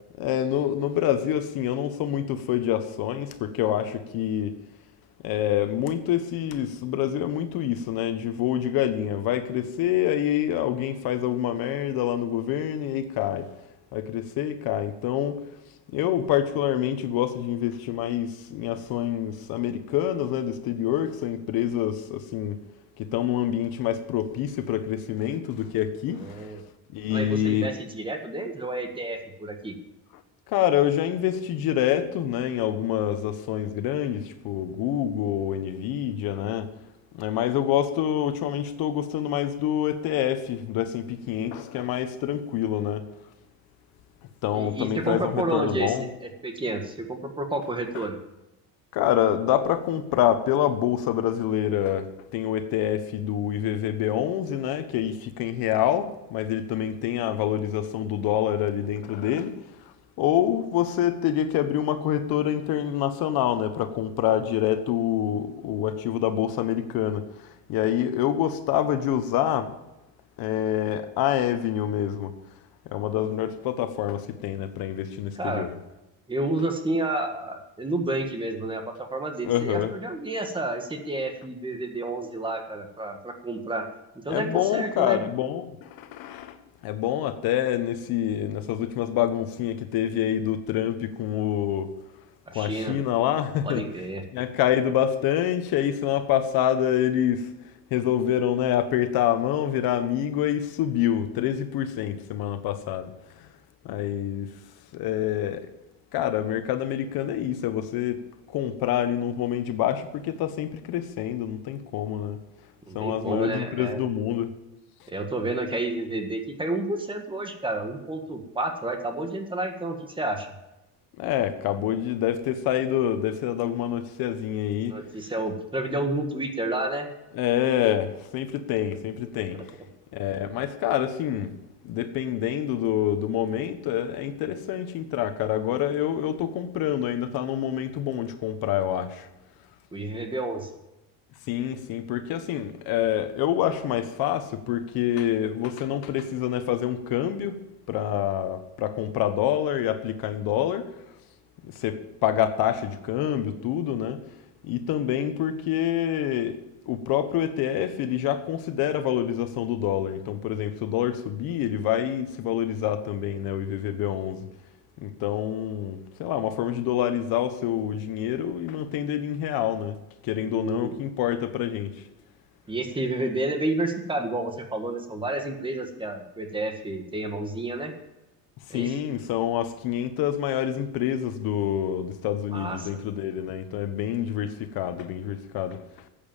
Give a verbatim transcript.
É, no, no Brasil, assim, eu não sou muito fã de ações, porque eu acho que é muito esses. O Brasil é muito isso, né? De voo de galinha. Vai crescer, aí alguém faz alguma merda lá no governo e aí cai. Vai crescer e cai. Então, eu particularmente gosto de investir mais em ações americanas, né, do exterior, que são empresas, assim, que estão num ambiente mais propício para crescimento do que aqui. Mas você E investe direto deles ou é E T F por aqui? Cara, eu já investi direto, né, em algumas ações grandes, tipo Google, Nvidia, né? É, Mas eu gosto, ultimamente estou gostando mais do E T F, do S and P quinhentos, que é mais tranquilo, né? Então E, e também você traz compra um por retorno onde esse bom. S P quinhentos? Você compra por qual corretora? Cara, dá para comprar pela Bolsa Brasileira, tem o E T F do I V V B onze, né, que aí fica em real, mas ele também tem a valorização do dólar ali dentro dele. Ou você teria que abrir uma corretora internacional, né, para comprar direto o, o ativo da Bolsa Americana. E aí eu gostava de usar é, a Avenue mesmo. É uma das melhores plataformas que tem, né, para investir no exterior. Cara, eu uso assim a a Nubank mesmo, né? A plataforma deles. Eu acho que Aham. eu já vi essa, esse E T F B V B onze lá, cara, pra, pra comprar. Então É deve estar bom, certo, cara, é né? bom. É bom até nesse, nessas últimas baguncinhas que teve aí do Trump com o, A com a China, China lá, pode crer. tinha caído bastante, aí semana passada eles resolveram, né, apertar a mão, virar amigo, aí subiu treze por cento semana passada. Mas, é, cara, o mercado americano é isso, é você comprar ali num momento de baixo porque tá sempre crescendo, não tem como, né? Não São tem as como, maiores empresas do né? mundo. É, eu tô vendo aqui a I Z Z D que caiu um por cento hoje, cara. um vírgula quatro, vai, acabou de entrar então. O que que você acha? É, acabou de, deve ter saído, deve ter dado alguma noticiazinha aí. Notícia, o Trump deu um no Twitter lá, né? É, sempre tem, sempre tem. É, mas, cara, assim, dependendo do, do momento, é, é interessante entrar, cara. Agora eu, eu tô comprando, ainda tá num momento bom de comprar, eu acho. O I V B onze. Sim, sim, porque assim, é, eu acho mais fácil porque você não precisa, né, fazer um câmbio para para comprar dólar e aplicar em dólar, você pagar taxa de câmbio, tudo, né? E também porque o próprio E T F ele já considera a valorização do dólar. Então, por exemplo, se o dólar subir, ele vai se valorizar também, né, o I V V B onze. Então, sei lá, uma forma de dolarizar o seu dinheiro e mantendo ele em real, né? Que, querendo ou não, é o que importa pra gente. E esse I V V B ele é bem diversificado, igual você falou, né? São várias empresas que, a, que o E T F tem a mãozinha, né? É isso? Sim, são as quinhentas maiores empresas do, dos Estados Unidos Massa. dentro dele, né? Então é bem diversificado, bem diversificado.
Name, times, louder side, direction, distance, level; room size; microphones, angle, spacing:
voice 1, 0.2-4.6 5.2-13.5 13.9-15.4 15.9-22.6 23.0-26.5 26.9-27.7 30.5-36.7 37.1-43.1 44.4-46.1 47.9-48.1 48.9-59.5 59.8-59.9 60.2-69.7 70.4-72.3 72.9-75.7 79.4-79.9 84.3-86.6 86.8-91.9 92.5-93.8 94.3-97.5 97.9-103.1 103.8-104.5 104.9-105.7 106.1-108.2 108.5-112.4 112.9-114.5 115.0-115.1 121.2-125.0 127.3-129.6 130.1-131.5 131.8-139.3 141.5-147.6 147.9-150.9 151.6-154.2 154.6-156.6 156.9-164.4 165.0-170.0 170.2-171.9 178.7-185.8, left 11 dB, 65° left, 1.3 m, -26 dB
voice 2, 26.1-26.6 27.1-29.8 44.5-45.9 46.4-48.2 75.3-75.7 76.3-83.9 84.2-85.2 92.5-93.0 93.6-94.2 112.9-114.0 115.1-120.5 124.9-127.1 129.5-129.6 139.9-140.7 170.4-170.9 172.7-177.9 178.7-179.0 182.5-182.9, right 2 dB, 15° right, 1.7 m, -30 dB
14.5 x 8.8 x 7.3 m
cardioid pair, 150°, 39 cm